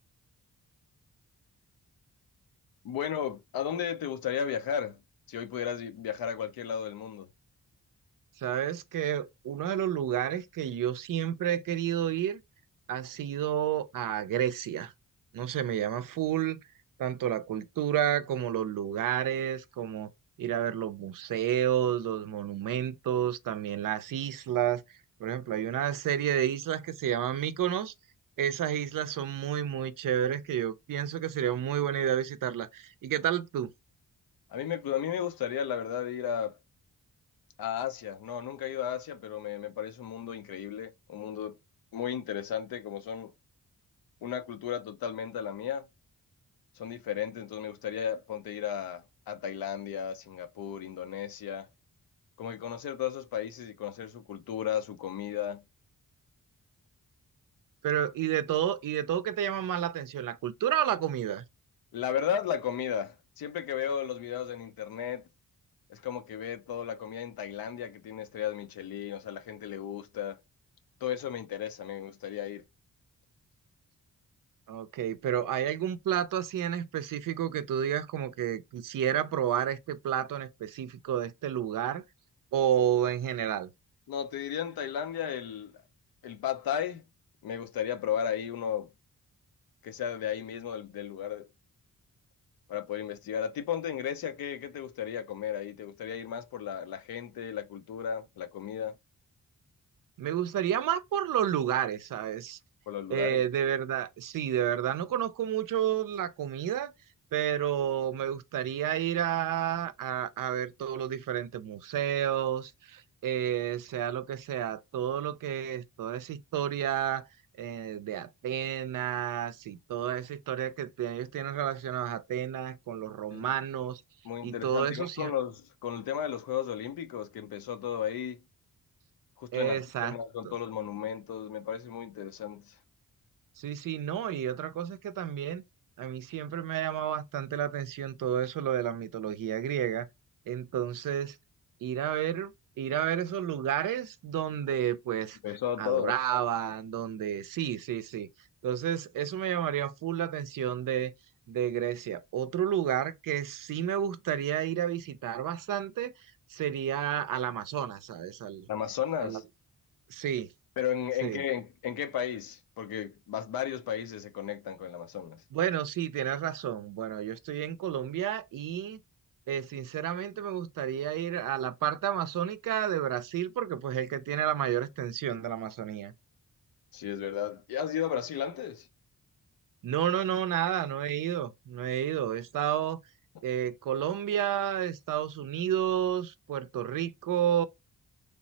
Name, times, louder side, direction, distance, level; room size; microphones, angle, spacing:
voice 1, 2.8-5.0 5.3-7.3 34.5-36.6 37.6-41.5 41.9-43.3 44.2-45.9 46.8-51.7 52.4-55.6 61.9-65.2 65.9-70.4 71.0-72.6 84.1-85.7 86.2-87.0 87.4-88.9 89.8-91.5 92.7-98.9 102.9-103.4 123.3-123.5 124.2-128.4 129.4-129.8 130.0-132.7 145.4-146.2 158.7-159.4 160.8-165.4 176.9-178.9, left 9 dB, 75° left, 0.5 m, -34 dB
voice 2, 8.4-12.4 12.9-14.9 15.3-16.6 17.0-20.1 20.4-24.8 25.2-27.9 28.4-33.7 57.8-61.4 74.7-82.0 82.5-83.7 100.2-102.6 103.1-106.9 107.3-117.2 117.6-124.0 124.4-125.3 129.5-130.1 130.4-130.5 133.6-135.6 136.0-140.1 140.5-141.4 141.8-142.5 142.8-145.4 145.8-148.3 148.6-151.1 151.5-156.1 156.5-158.7 159.2-159.4 160.1-160.5 161.2-161.4 165.5-169.0 169.5-176.1 179.8-183.0 183.4-187.6, right 10 dB, 65° right, 0.5 m, -31 dB
3.3 x 2.0 x 2.7 m
cardioid pair, 60°, 36 cm